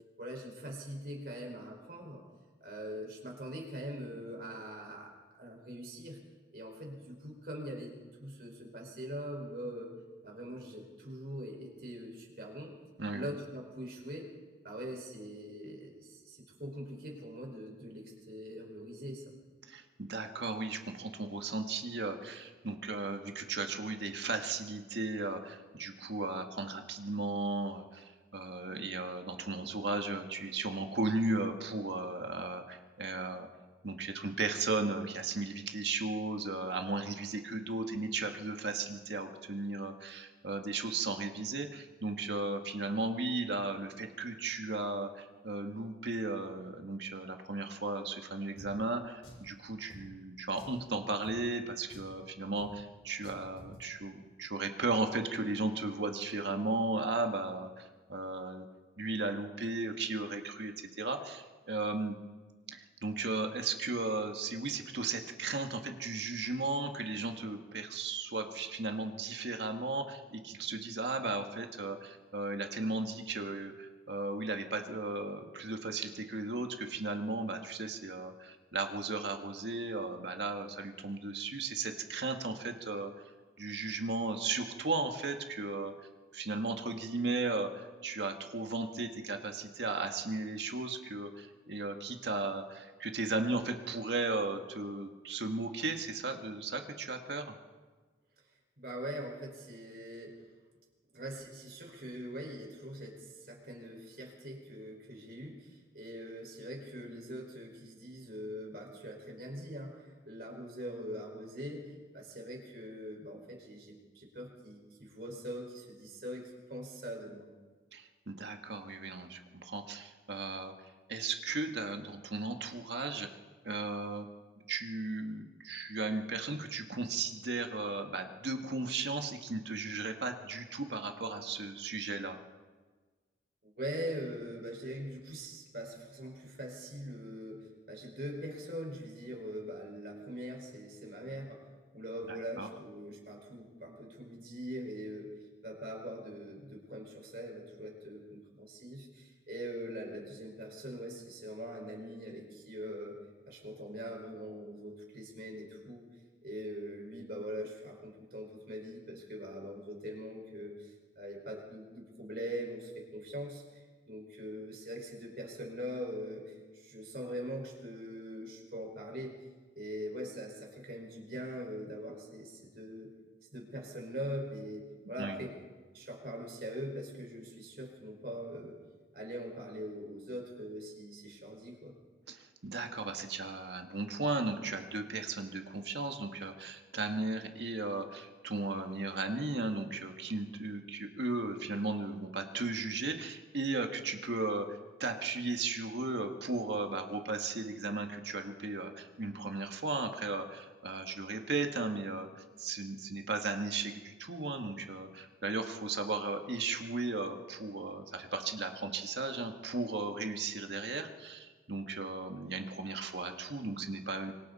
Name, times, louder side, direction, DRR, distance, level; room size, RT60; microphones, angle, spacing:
voice 1, 0.2-2.2 2.6-6.2 6.5-7.9 8.2-10.0 10.2-12.7 13.1-14.3 14.6-19.2 98.8-100.3 101.1-117.4 133.6-141.6 141.9-145.3 145.6-153.2 153.5-156.0 156.4-169.3 169.8-173.1 173.5-175.5 175.9-178.8 179.1-181.9, equal, 55° right, 0 dB, 5.3 m, -42 dB
voice 2, 13.0-13.3 19.7-33.5 33.8-58.6 59.0-62.2 62.7-83.1 83.6-85.9 86.3-97.6 117.9-120.7 121.1-123.3 123.6-124.3 124.6-132.4 142.3-142.7 175.2-175.4 182.3-194.7 195.0-202.3 202.6-214.3, right 3 dB, 80° right, 5 dB, 1.7 m, -36 dB
Drum, 48.6-48.7 49.2-49.5 49.9-50.0 50.6-50.8 51.2-51.4 51.9-52.2 52.6-52.7 53.2-53.8, equal, 35° left, 5.5 m, -51 dB
25.5 x 24.5 x 4.2 m, 1.4 s
head